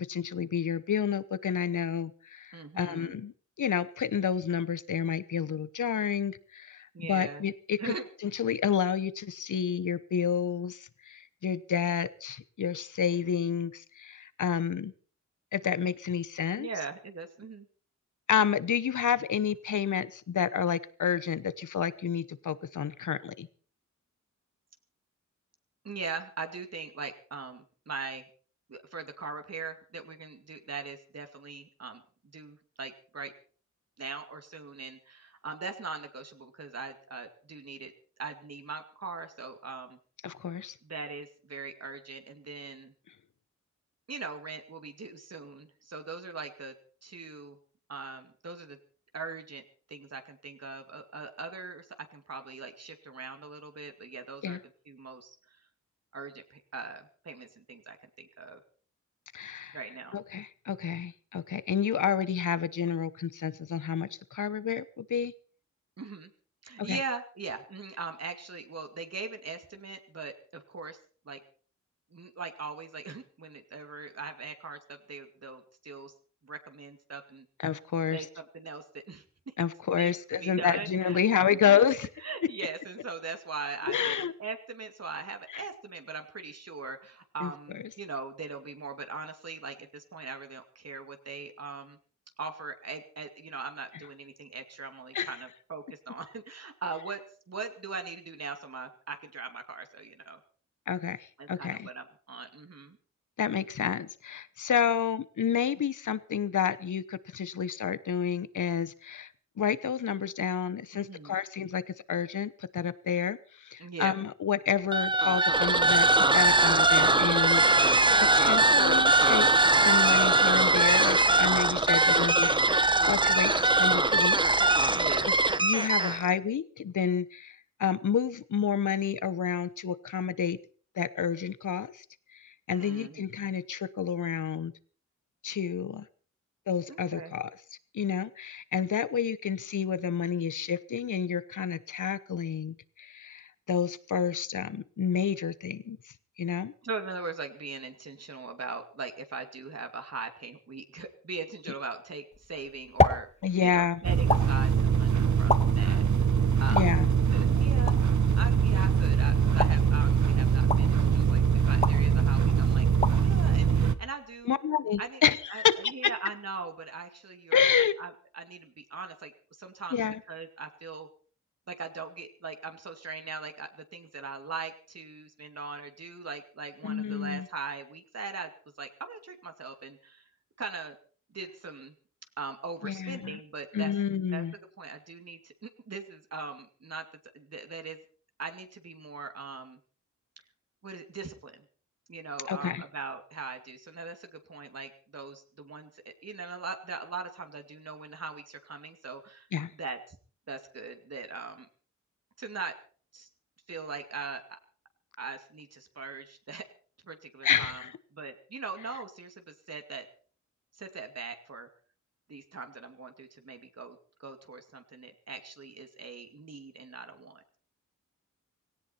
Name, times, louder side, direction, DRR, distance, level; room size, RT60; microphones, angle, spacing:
voice 1, 0.1-3.3 3.6-7.9 8.2-14.9 15.5-16.7 18.3-23.5 40.2-40.7 54.4-54.6 59.3-59.8 60.1-65.3 66.8-67.0 77.6-78.3 79.6-82.1 83.9-84.3 85.5-85.6 87.4-87.8 95.1-95.3 100.9-101.9 103.4-109.3 109.6-111.8 112.1-116.1 116.3-119.5 119.7-124.4 125.6-130.6 131.0-132.0 132.3-134.7 135.4-136.0 136.7-137.5 137.9-146.0 146.4-146.7 153.4-154.0 156.7-157.1 164.5-165.9 167.5-167.9 169.9-170.2 176.8-177.5 182.8-183.4 183.7-184.5 192.5-192.8 199.5-199.7 207.4-207.9, left 8 dB, 85° left, 17 dB, 1.0 m, -29 dB
voice 2, 2.5-3.1 6.9-7.4 7.8-8.1 16.5-17.7 25.8-28.2 28.7-32.0 32.3-33.3 34.0-37.9 38.2-40.0 40.8-42.9 44.1-46.7 47.0-47.6 47.9-48.8 49.1-49.6 49.9-54.6 54.9-55.4 56.1-58.6 59.7-60.2 66.0-66.3 66.6-71.0 71.3-71.4 72.1-76.1 76.4-77.5 78.1-79.2 80.0-80.1 80.4-81.9 82.2-92.0 92.4-100.4 101.4-103.0 110.9-111.4 113.8-114.2 122.0-122.6 124.9-125.3 132.7-133.3 136.9-137.3 146.8-153.3 153.6-156.3 156.6-156.9 157.3-158.0 158.3-162.9 163.2-164.5 165.0-165.2 165.5-167.6 168.0-169.3 169.6-170.0 170.3-171.1 171.7-178.5 178.8-180.3 180.6-181.0 181.3-181.9 182.4-183.9 184.3-184.4 184.8-187.1 187.3-188.0 188.4-189.8 190.8-191.6 192.1-199.5 199.8-200.2 200.5-201.7 202.4-202.7 203.1-203.3 203.7-204.6 205.2-206.7 207.0-207.8 208.1-210.1 210.8-211.7 212.3-217.6, right 4 dB, 55° right, 7 dB, 2.4 m, -40 dB
sound 1, 114.9-126.3, right 2 dB, 15° right, 0.9 m, -22 dB
sound 2, 152.3-164.5, left 2 dB, 20° left, 1.5 m, -33 dB
sound 3, 154.0-163.9, right 7 dB, 75° right, 1.1 m, -23 dB
17.5 x 17.0 x 4.4 m, 0.42 s
wide cardioid pair, 75°, 30 cm